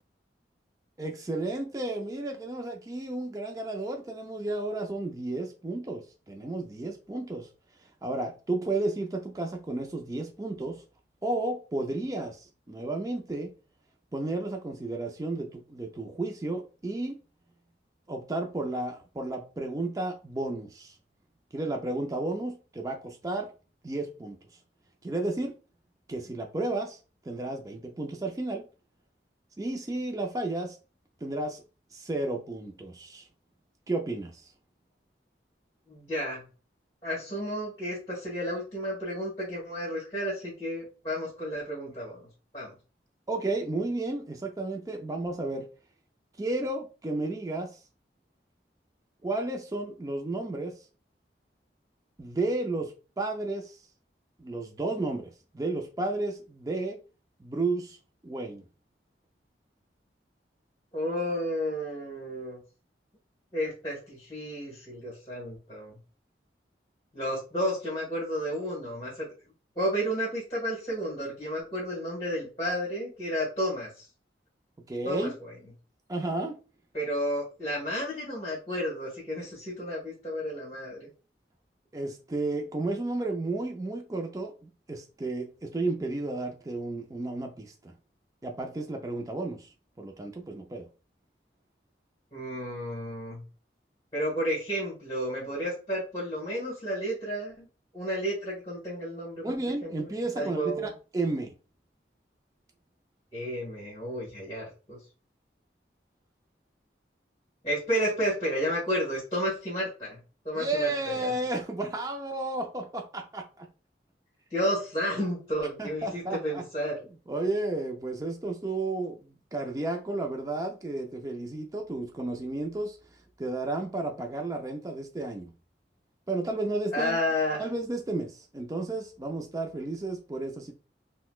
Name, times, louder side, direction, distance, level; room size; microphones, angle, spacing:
voice 1, 1.0-7.5 8.0-10.8 11.2-13.5 14.1-17.2 18.1-21.0 21.5-23.5 23.8-24.4 25.0-25.6 26.1-27.0 27.2-28.7 29.6-30.8 31.2-31.6 31.9-33.3 33.9-34.5 43.3-45.7 46.4-47.8 49.2-50.8 52.2-53.8 54.4-57.0 57.4-58.0 58.2-58.6 74.9-75.3 76.1-76.6 81.9-84.5 84.9-87.9 88.4-89.7 90.0-90.9 99.4-101.5 110.5-113.7 115.8-116.9 117.3-123.0 123.4-125.5 126.3-127.2 127.6-130.7, right 2 dB, 20° right, 0.4 m, -32 dB
voice 2, 35.9-36.4 37.0-42.3 42.5-42.7 60.9-62.6 63.5-66.0 67.1-69.3 69.7-74.0 75.0-75.5 76.9-81.1 92.3-93.4 94.1-97.7 97.9-99.4 99.8-100.1 100.3-100.9 103.3-105.0 107.6-110.2 110.4-111.4 114.5-117.1 126.9-127.6, equal, 25° left, 1.4 m, -32 dB
3.9 x 2.1 x 2.3 m
head